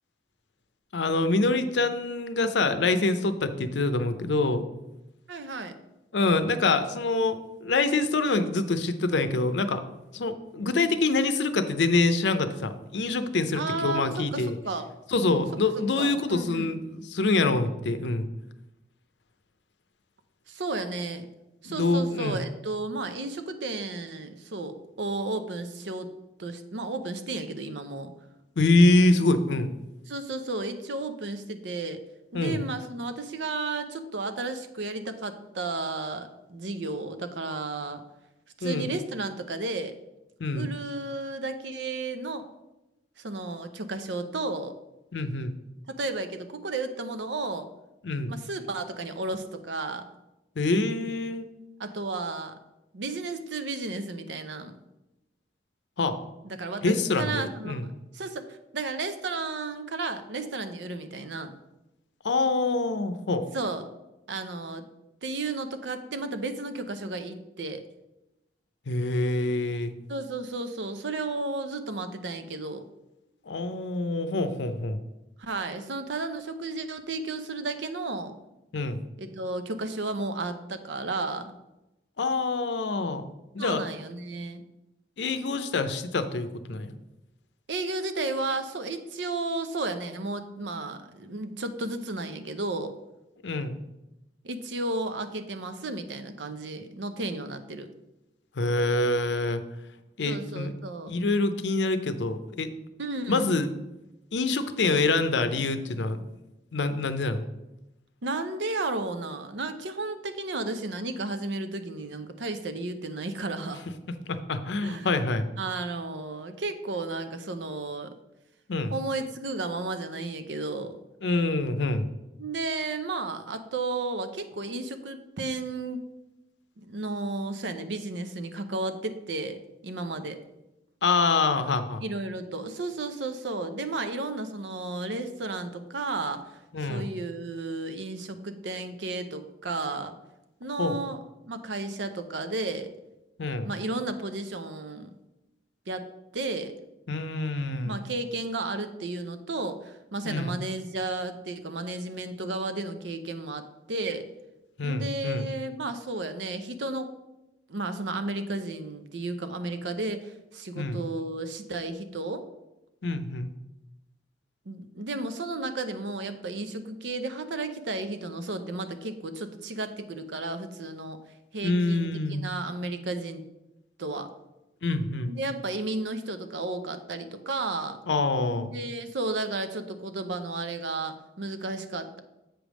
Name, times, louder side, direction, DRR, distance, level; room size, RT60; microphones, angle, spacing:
voice 1, 0.9-4.6 6.1-9.8 10.1-14.6 15.1-18.3 21.6-22.4 28.6-29.7 32.3-32.6 38.6-38.9 40.4-40.7 45.1-45.6 48.0-48.4 50.6-51.5 56.0-56.2 56.8-57.9 62.2-63.5 68.9-69.9 73.5-75.0 78.7-79.0 82.2-83.2 83.5-83.9 85.2-87.0 93.4-93.8 98.5-99.6 100.2-100.7 101.1-102.7 103.3-103.7 104.3-106.2 106.7-107.4 114.3-115.5 118.7-118.9 121.2-122.1 131.0-132.0 136.7-137.1 140.8-141.0 143.4-143.7 147.1-148.0 150.2-150.6 154.8-155.5 160.8-161.0 163.0-163.5 171.6-172.5 174.8-175.3 178.1-178.7, left 3 dB, 80° left, 11 dB, 0.6 m, -26 dB
voice 2, 5.3-5.7 13.5-14.9 15.8-16.7 20.5-21.3 21.6-26.1 26.4-28.1 30.1-32.0 32.3-38.0 38.6-39.9 40.5-42.5 43.2-44.7 45.9-47.7 48.3-50.1 51.8-52.5 52.9-54.8 56.4-57.9 58.1-61.5 63.5-63.9 64.3-64.9 65.2-67.8 70.1-72.8 75.4-78.4 79.2-81.5 83.6-84.6 87.7-92.9 94.4-97.9 100.2-101.2 103.0-103.5 108.2-113.9 114.8-115.1 115.6-118.1 118.9-121.0 122.4-126.0 126.8-129.6 129.8-130.4 132.0-136.6 136.9-140.1 140.6-141.2 141.5-142.9 143.6-145.1 145.9-146.0 146.3-146.7 147.8-154.3 154.8-157.1 157.7-162.5 164.7-171.2 171.5-173.4 174.0-174.3 175.3-178.0 178.5-182.2, right 2 dB, 85° right, 9 dB, 0.7 m, -33 dB
7.7 x 3.4 x 6.1 m, 0.94 s
head